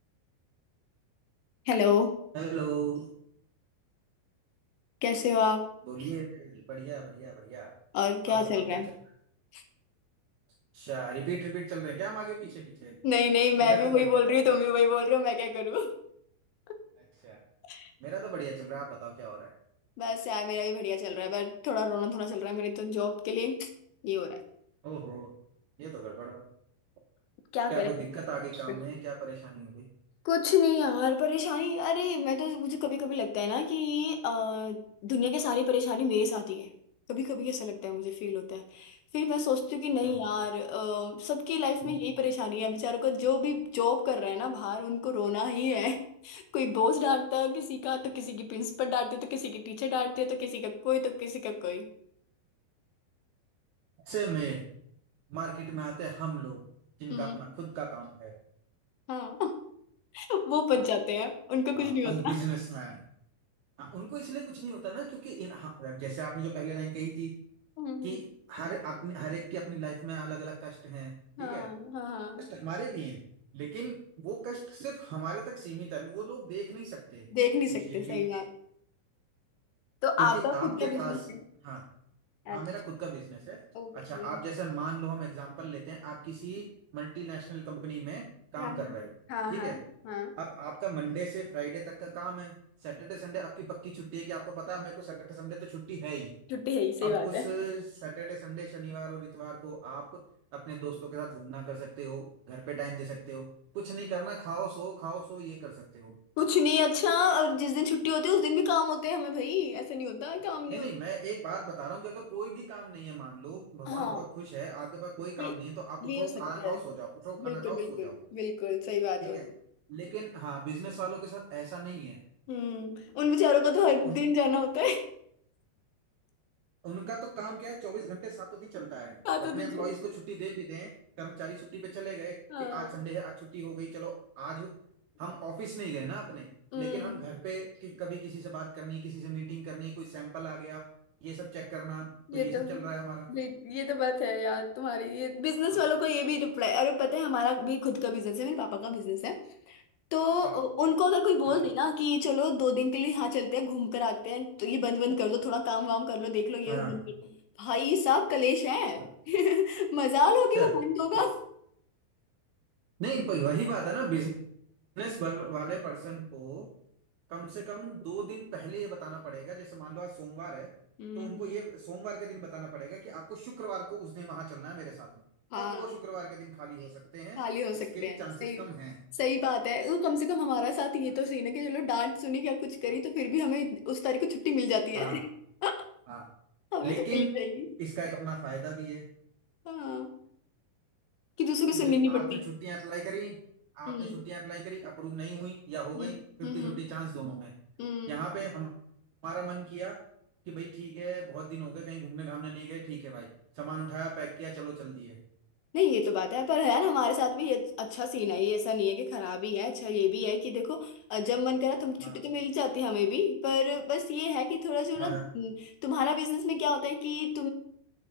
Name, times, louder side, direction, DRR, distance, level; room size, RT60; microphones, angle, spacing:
voice 1, 1.7-2.1 5.0-5.7 7.9-8.9 9.5-9.6 13.0-15.9 16.7-16.8 17.7-17.9 20.0-23.7 24.0-24.4 27.5-27.9 28.7-28.8 30.3-36.7 37.1-51.9 57.1-57.4 59.1-59.6 60.1-62.4 67.8-68.2 71.4-72.5 77.3-78.5 80.0-81.4 82.5-82.6 83.8-84.3 88.6-88.9 89.3-89.8 90.1-90.4 96.5-97.5 106.4-110.9 113.9-114.2 115.4-115.6 116.0-116.3 116.6-116.8 117.4-119.5 122.5-125.1 129.3-129.9 132.5-132.9 136.7-137.2 142.3-142.9 143.3-149.4 149.7-149.8 150.1-157.0 157.6-161.4 171.0-171.5 175.5-175.8 177.4-178.6 179.2-185.3 185.6-185.8 186.7-187.7 189.7-190.2 191.4-192.4 193.9-194.2 196.0-196.8 197.8-198.2 205.7-215.5 215.8-217.5, left 6 dB, 80° left, 7 dB, 3.1 m, -29 dB
voice 2, 2.3-3.1 5.9-7.7 8.3-8.8 10.7-13.0 13.6-14.1 14.5-14.6 17.0-17.4 18.0-19.5 24.8-25.3 25.8-26.4 27.7-29.9 40.0-40.2 41.8-41.9 54.1-54.7 55.3-56.6 57.0-58.4 60.7-60.8 61.8-63.0 63.8-67.4 68.0-71.7 72.4-73.2 73.5-77.3 77.9-78.4 80.2-81.3 81.6-81.9 82.5-83.7 83.9-86.7 86.9-89.1 89.5-89.8 90.4-96.3 97.0-100.2 100.5-103.5 103.7-106.2 110.7-118.2 119.2-119.5 119.9-122.2 124.0-124.2 126.8-134.7 135.2-136.5 136.8-140.9 141.2-143.3 145.7-145.8 150.4-150.5 151.5-151.7 156.7-157.0 159.0-159.1 160.6-160.7 163.0-164.3 165.0-166.7 167.3-170.7 171.2-175.1 175.6-177.4 177.7-179.0 182.9-183.0 185.0-185.2 186.1-186.3 186.8-187.4 187.8-189.1 191.7-193.4 193.7-197.5 198.1-198.7 199.2-200.0 200.5-205.2 212.0-212.2 215.0-215.3, right 6 dB, 75° right, 0 dB, 2.7 m, -38 dB
8.6 x 7.8 x 3.7 m, 0.69 s
omnidirectional pair, 5.0 m